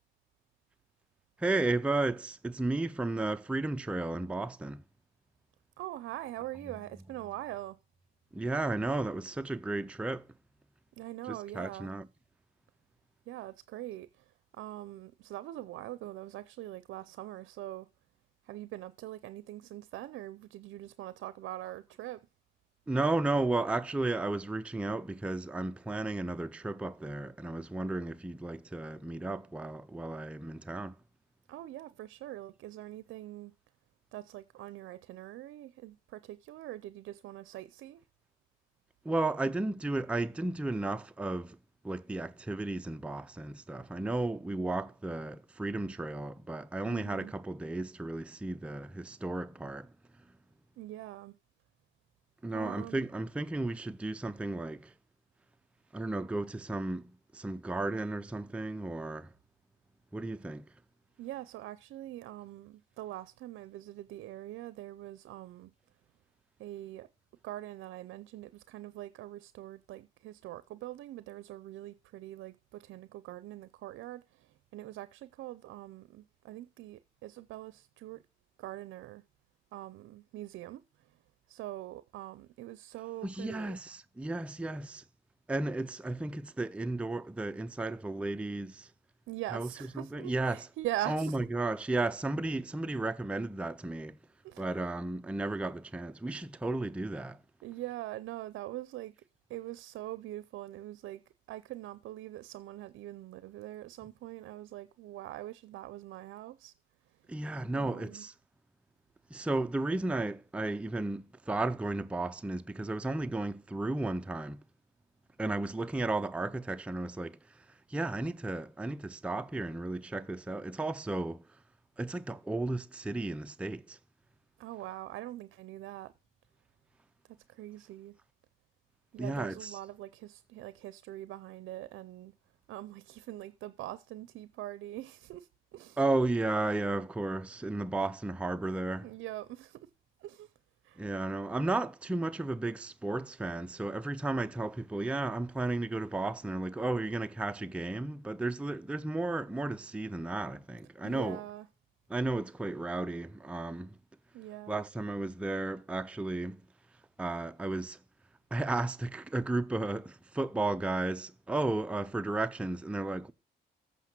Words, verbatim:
Hey Ava, it's it's me from the Freedom Trail in Boston. Oh, hi, how are you? It's been a while. Yeah, I know, that was such a great trip. I know, Just catching yeah. up. Yeah, it's great. Um, so that was a while ago. That was actually like last summer. So have you been up to like anything since then, or did you just want to talk about our trip? No, no, well, actually, I was reaching out because I'm planning another trip up there, and I was wondering if you'd like to meet up while while I'm in town. Oh, yeah, for sure. Like, is there anything that's like on your itinerary in particular, or did you just want to sightsee? Well, I didn't do it. I didn't do enough of like the activities in Boston and stuff. I know we walked the Freedom Trail, but I only had a Mm-hmm. couple days to really see the historic part. Yeah. No, I'm Um, think I'm thinking we should do something like I don't know, go to some some garden or something, or what do you think? yeah, so actually, um, the last time I visited the area, there was um a garden that I mentioned. It was kind of like a restored like historical building, but there was a really pretty like botanical garden in the courtyard, and it was actually called um I think the Isabella Stewart Gardiner um museum. So um it was so Oh, pretty. yes, yes, yes. And it's I think it's the indoor the inside of a lady's house Yes. or something. Yes. Oh Yes. my gosh. Yeah, somebody somebody recommended that to me, but um I never got the chance. We should totally do that. Yeah, no, that was like it was so beautiful, and it was like I could not believe that someone had even lived there at some point. I was like, wow, I wish that was my house. Yeah, no, Um it's so the reason I I even thought of going to Boston is because I was only going through one time. And I was looking at all the architecture and I was like, yeah, I need to I need to stop here and really check this out. It's also it's like the oldest city in the States. Oh wow, I don't think I knew that. That's crazy. Yeah, Yeah, there's a it's lot of like his like history behind it, and um like even like the Boston Tea Party. oh yeah, yeah, of course, in the Boston Harbor there. Yep. Yeah, no, I'm not too much of a big sports fan, so every time I tell people, yeah, I'm planning to go to Boston, they're like, "Oh, you're gonna catch a game?" But there's there's more more to see than that, I think. I know Yeah. I know it's quite rowdy. Um, Yeah. last time I was there, actually, Uh, I was I asked a, a group of football guys, oh, uh, for directions, and they're like,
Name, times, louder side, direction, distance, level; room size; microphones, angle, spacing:
voice 1, 1.4-4.8 8.3-10.3 11.6-12.1 22.9-31.0 39.0-41.6 41.8-49.9 52.4-54.9 55.9-59.3 60.1-60.6 83.2-85.0 85.5-88.9 89.5-89.7 90.0-90.7 91.1-94.2 94.6-97.4 107.3-108.3 109.3-114.6 115.4-117.6 117.9-121.4 122.0-124.0 129.2-129.7 136.0-139.1 141.0-151.4 152.1-154.0 154.7-156.6 157.2-158.0 158.5-163.3, right 2 dB, 5° right, 0.5 m, -34 dB
voice 2, 5.8-7.8 10.9-11.9 13.3-17.9 18.4-22.3 31.5-33.5 34.1-38.0 46.8-47.3 50.8-51.4 52.5-53.1 61.2-65.7 66.6-67.1 67.4-78.2 78.6-79.2 79.7-81.2 81.5-83.8 89.3-91.4 94.4-94.9 96.7-96.8 97.6-99.1 99.5-101.2 101.5-106.7 107.1-107.3 107.7-108.3 124.6-126.1 127.5-128.1 129.1-132.3 132.7-136.0 139.0-139.9 140.2-140.5 140.8-141.1 151.0-151.7 154.3-154.8, right 15 dB, 80° right, 0.5 m, -43 dB
8.3 x 5.6 x 5.9 m
cardioid pair, 90°, 20 cm